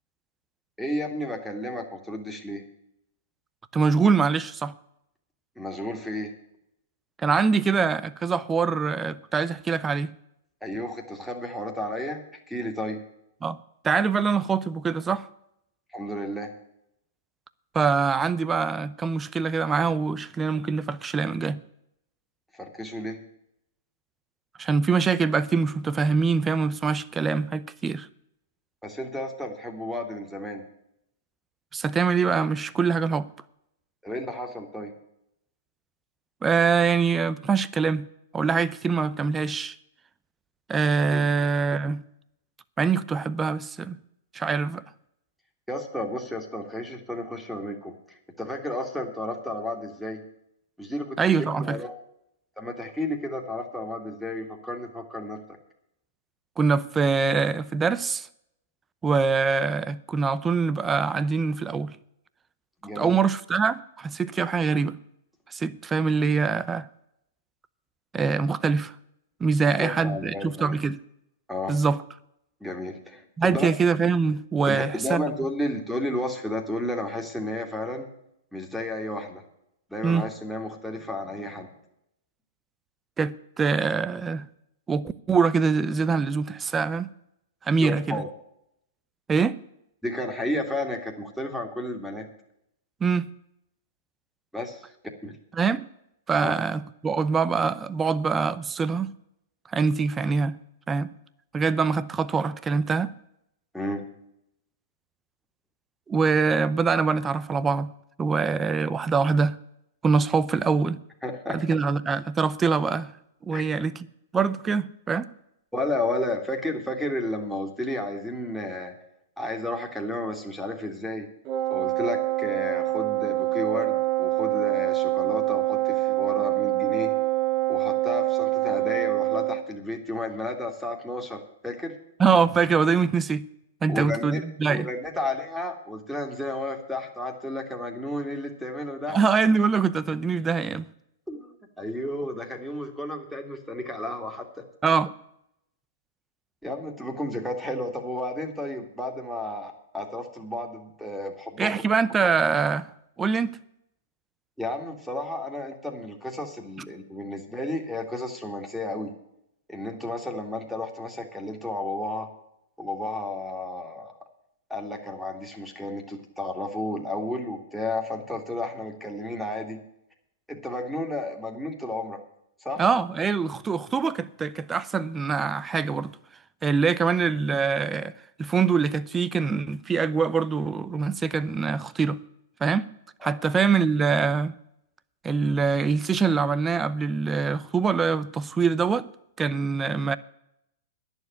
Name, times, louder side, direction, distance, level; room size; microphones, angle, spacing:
voice 1, 0.8-2.6 5.6-6.3 10.6-13.0 15.9-16.5 22.5-23.2 28.8-30.6 34.0-34.9 41.1-41.3 45.7-47.9 48.4-50.2 50.8-52.0 52.6-55.4 62.8-63.2 69.8-70.7 71.5-71.8 72.6-73.7 74.7-78.1 78.5-79.4 79.9-81.7 87.8-88.3 90.0-92.3 94.5-94.8 95.2-95.4 96.4-96.5 103.7-104.0 111.2-111.6 113.5-113.6 115.7-118.9 119.4-121.3 121.7-127.1 127.7-132.0 133.9-134.4 134.7-139.2 141.3-144.5 146.6-151.7 154.6-159.1 159.7-162.3 162.8-164.1 164.7-169.8 170.5-172.2 172.6-172.8 183.2-183.3, left 1 dB, ahead, 2.2 m, -32 dB
voice 2, 3.7-4.7 7.2-10.1 13.4-13.6 13.8-15.2 17.7-21.6 24.6-28.1 31.7-33.3 36.4-38.1 38.3-39.8 40.7-42.0 42.8-43.9 44.3-44.8 51.2-51.8 56.6-58.3 59.0-62.0 63.0-65.0 65.5-66.9 68.1-68.9 69.4-71.0 71.7-72.0 73.4-75.3 80.0-80.2 83.2-84.5 84.9-87.1 87.6-88.2 89.3-89.6 93.0-93.3 95.6-95.9 96.3-99.1 99.7-100.6 100.9-101.1 101.5-103.1 106.1-107.9 108.2-109.6 110.0-111.0 111.5-113.1 113.4-113.9 114.3-115.3 132.2-133.5 133.8-134.9 139.1-140.8 144.8-145.1 151.6-152.9 153.2-153.6 172.8-176.1 176.6-178.1 178.4-182.2 182.6-182.9 183.2-184.5 185.2-189.1 189.4-190.2, right 5 dB, 15° right, 0.6 m, -24 dB
Wind instrument woodwind instrument, 121.5-129.7, right 19 dB, 40° right, 1.1 m, -25 dB
11.0 x 7.3 x 9.2 m
hypercardioid pair, 125°, 0 cm